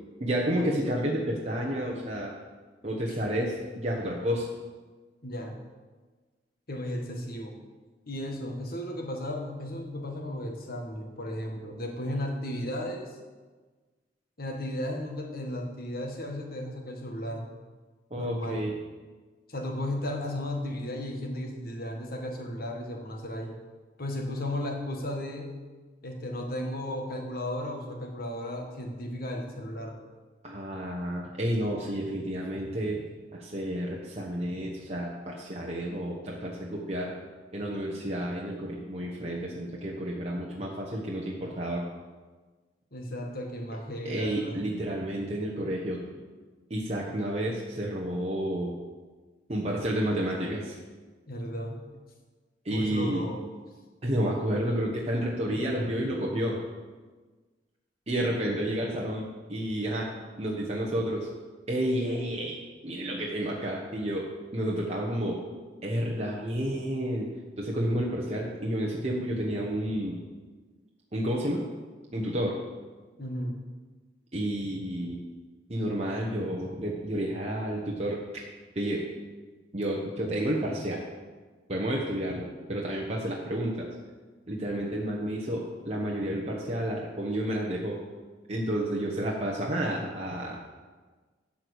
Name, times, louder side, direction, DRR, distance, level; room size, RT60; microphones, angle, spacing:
voice 1, 0.2-2.3 2.8-4.5 18.1-18.7 30.4-33.0 33.3-37.1 37.5-41.8 44.0-46.0 46.7-48.7 49.5-50.8 52.6-53.2 54.0-56.6 58.1-60.1 60.4-61.3 61.7-62.6 62.8-65.4 65.8-67.3 67.6-70.2 71.1-71.6 72.1-72.6 74.3-75.2 75.7-78.2 78.7-79.0 79.7-81.0 81.7-83.9 84.5-88.0 88.5-90.6, right 1 dB, 35° right, -3 dB, 1.2 m, -30 dB
voice 2, 5.2-5.6 6.7-7.5 8.1-13.2 14.4-17.5 18.2-18.6 19.5-23.5 24.0-25.5 26.0-30.0 42.9-44.6 51.3-51.9 52.7-53.4 73.2-73.6, left 1 dB, 55° left, 2 dB, 1.7 m, -35 dB
12.5 x 4.8 x 8.1 m, 1.4 s
head